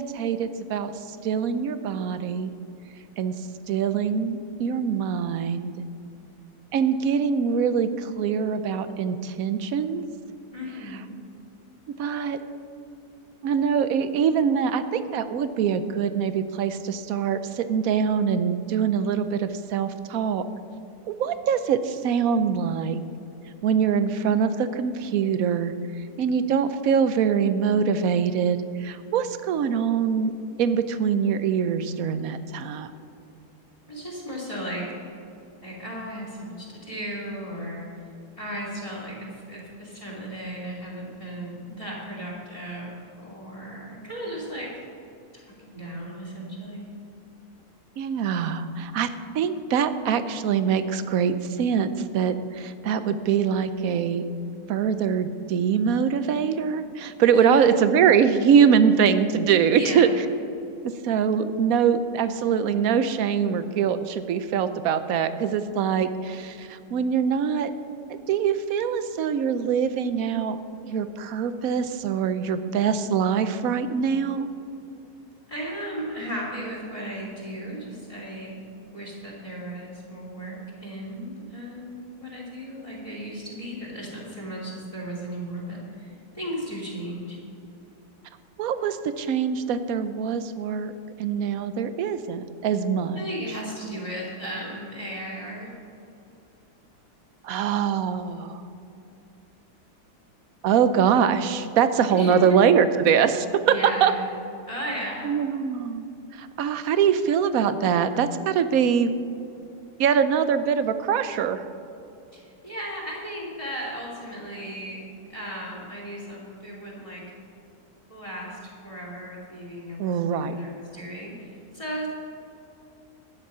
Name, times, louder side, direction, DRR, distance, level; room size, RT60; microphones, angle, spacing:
voice 1, 0.0-2.5 3.2-3.3 3.7-5.7 6.7-10.0 12.0-12.4 13.4-20.4 21.1-23.0 23.6-30.3 30.6-32.9 48.0-49.1 49.3-54.3 54.7-60.1 60.8-67.7 68.3-70.6 70.8-74.5 88.6-90.9 91.2-93.2 97.4-98.6 100.6-103.7 104.0-104.1 105.2-106.1 106.3-109.1 110.0-111.6 120.0-120.6, right 7 dB, 65° right, 11 dB, 1.0 m, -23 dB
voice 2, 10.5-11.1 33.9-34.9 35.6-37.9 38.4-44.7 45.3-46.9 57.3-57.8 59.7-60.1 75.5-78.5 78.9-87.4 93.2-95.8 102.1-102.6 103.7-104.4 104.7-105.3 112.3-115.0 115.3-117.4 118.1-122.1, equal, 20° left, -5 dB, 2.8 m, -35 dB
12.0 x 9.2 x 5.5 m, 2.7 s
omnidirectional pair, 1.7 m